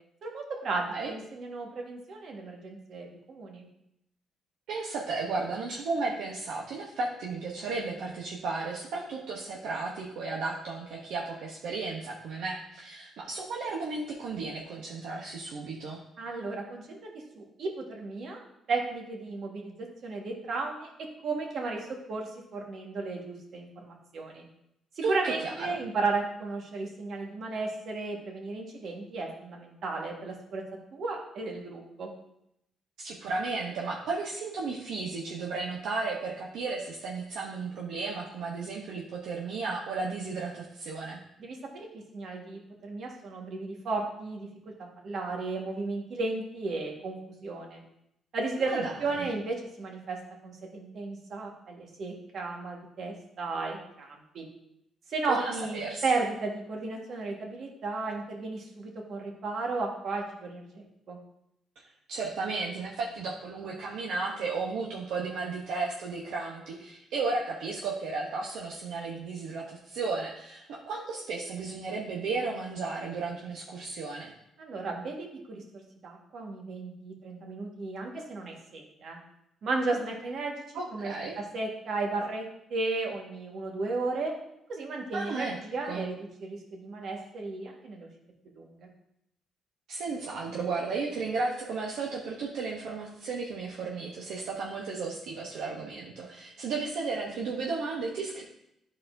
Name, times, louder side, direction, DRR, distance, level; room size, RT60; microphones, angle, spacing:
voice 1, 0.2-3.7 16.2-17.0 17.3-18.4 18.7-20.9 21.2-24.4 25.0-30.6 30.9-32.1 41.4-44.5 45.0-47.8 48.3-50.2 50.4-54.5 55.1-61.2 74.6-79.2 79.6-80.5 80.9-82.4 82.7-84.3 84.7-86.2 86.4-88.1 88.5-88.9, right 3 dB, 60° right, 0 dB, 1.5 m, -34 dB
voice 2, 4.7-16.0 25.0-25.8 33.0-41.2 48.6-49.3 55.3-56.1 62.1-74.3 80.7-81.4 85.1-85.6 85.8-86.1 89.9-98.4, right 4 dB, 80° right, -3 dB, 0.9 m, -34 dB
11.0 x 4.2 x 2.6 m, 0.80 s
cardioid pair, 90°, 0 cm